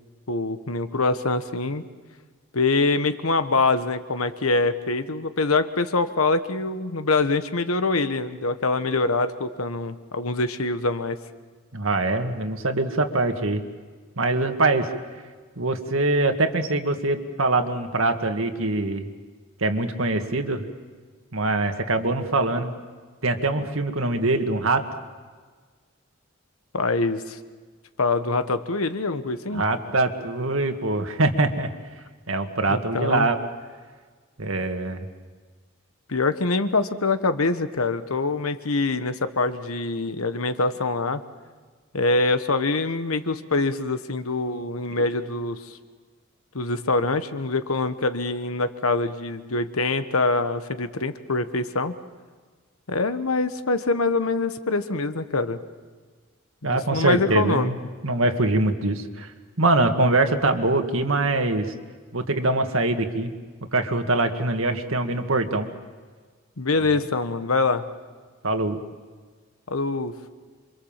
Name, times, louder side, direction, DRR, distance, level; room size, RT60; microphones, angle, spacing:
voice 1, 0.3-1.8 2.5-11.2 26.7-27.4 28.0-29.6 32.7-33.3 36.1-41.2 41.9-45.8 46.5-51.9 52.9-55.6 56.6-57.7 66.6-67.9 69.7-70.1, left 3 dB, 90° left, 10 dB, 1.3 m, -24 dB
voice 2, 11.7-13.6 14.2-14.9 15.6-19.1 19.6-20.7 21.3-22.7 23.2-24.8 29.5-31.7 32.3-33.4 34.4-35.1 45.0-45.1 56.6-57.8 58.0-59.3 59.6-61.7 62.1-63.3 63.7-65.7 68.4-68.8, right 2 dB, 75° right, 6 dB, 1.9 m, -23 dB
28.0 x 25.0 x 7.4 m, 1.5 s
head